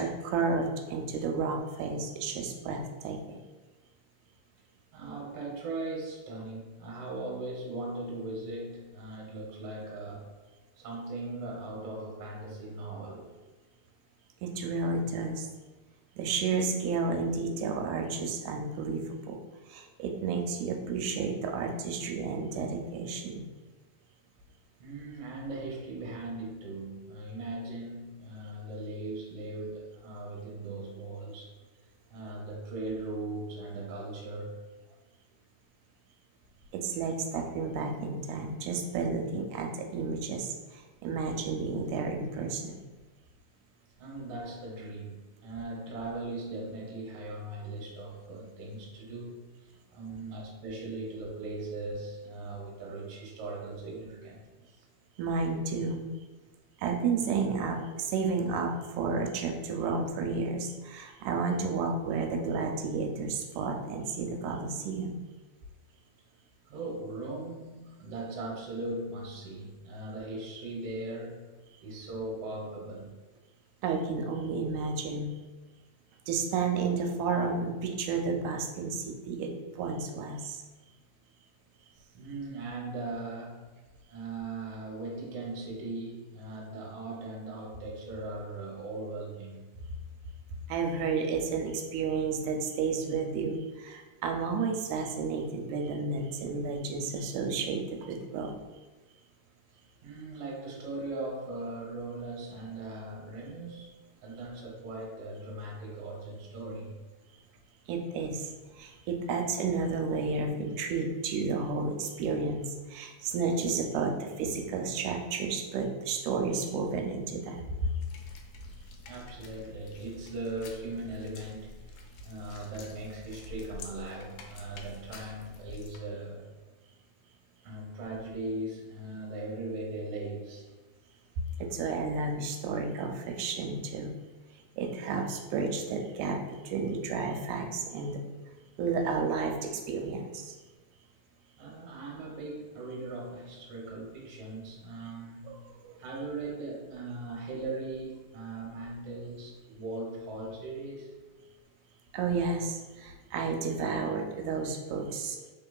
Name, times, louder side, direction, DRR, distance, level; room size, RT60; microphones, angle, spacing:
voice 1, 0.0-3.4 14.4-15.5 16.2-19.4 19.7-23.5 36.7-42.7 55.2-56.1 56.8-65.2 73.8-75.3 76.3-80.6 90.7-98.6 107.9-117.9 131.6-134.2 134.8-138.2 138.8-140.6 145.5-146.0 152.1-155.4, right 4 dB, 90° right, 3 dB, 2.0 m, -32 dB
voice 2, 4.9-10.2 10.8-13.4 24.8-31.5 32.1-34.6 44.0-54.9 66.7-71.4 71.8-73.1 82.1-83.7 84.1-89.6 100.0-103.9 104.2-107.0 119.0-126.5 127.6-130.7 141.6-145.6 146.0-151.1, right 2 dB, 65° right, -2 dB, 1.5 m, -39 dB
sound 1, 118.0-126.0, left 2 dB, 80° left, 1.6 m, -48 dB
3.8 x 3.6 x 2.3 m, 1.3 s
omnidirectional pair, 3.4 m